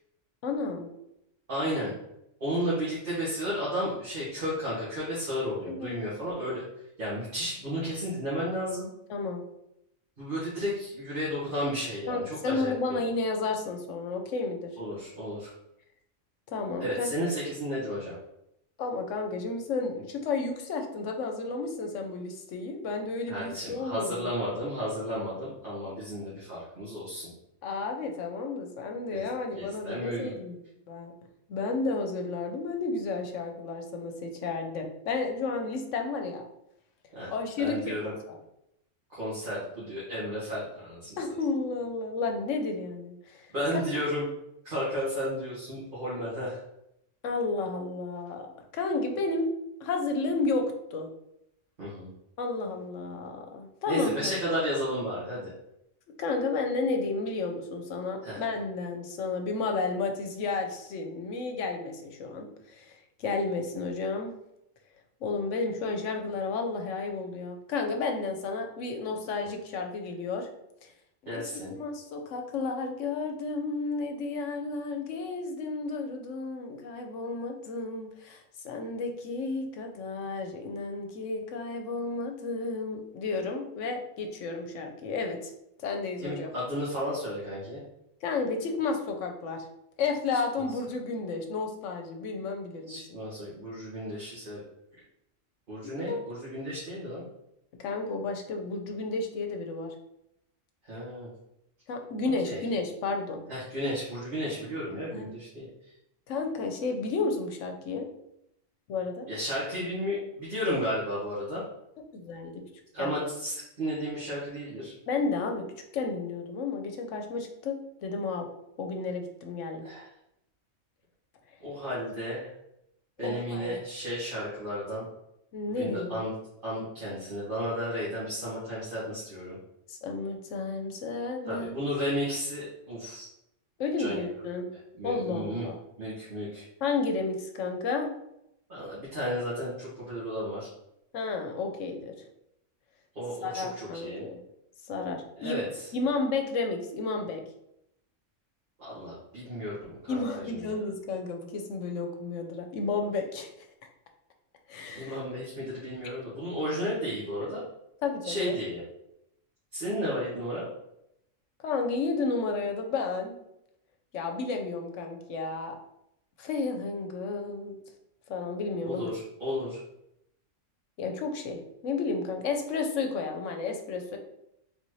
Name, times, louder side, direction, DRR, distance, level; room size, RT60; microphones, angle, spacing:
voice 1, 0.4-0.9 5.7-6.2 9.1-9.4 12.1-14.8 16.5-17.1 18.8-24.3 27.6-30.6 30.9-31.1 31.5-36.4 37.3-38.1 41.2-43.5 47.2-49.5 49.8-50.6 50.9-51.1 52.4-54.3 56.2-64.3 65.2-70.5 71.2-71.4 71.7-85.5 85.8-86.5 88.2-89.6 90.0-93.0 95.8-96.2 97.8-99.9 101.9-103.4 104.4-104.5 105.1-105.3 106.3-108.1 108.9-109.3 112.1-112.5 113.0-113.1 115.1-115.6 115.9-118.5 118.8-119.9 123.2-123.8 125.5-126.2 129.9-131.7 133.8-134.7 135.0-135.8 136.8-138.1 141.1-142.1 143.4-144.4 144.9-145.6 145.9-147.4 150.1-153.5 154.7-155.2 158.0-158.6 161.6-163.4 164.1-165.8 166.4-167.8 168.3-169.1 171.0-174.2, left 3 dB, 75° left, 4 dB, 1.0 m, -32 dB
voice 2, 1.5-1.9 2.4-6.6 7.0-8.9 10.2-13.0 14.8-15.5 16.8-18.2 23.3-27.3 29.1-29.3 29.6-30.3 37.1-38.1 39.1-41.2 43.5-44.2 44.6-46.6 51.8-52.1 53.9-55.5 58.2-58.4 71.3-71.7 86.2-87.8 92.9-94.6 95.7-97.2 100.8-101.3 102.4-102.6 103.5-105.7 109.3-111.6 112.9-114.9 119.8-120.1 121.6-122.5 123.2-125.0 125.7-126.3 126.6-129.6 131.5-133.3 134.0-134.3 135.0-135.7 136.0-136.7 138.7-140.7 143.2-144.2 145.4-145.9 148.8-149.8 150.0-150.7 154.9-157.6 158.2-158.8 159.7-160.7 168.8-169.8, equal, 45° right, -10 dB, 1.7 m, -33 dB
4.0 x 3.8 x 3.1 m, 0.80 s
omnidirectional pair, 1.3 m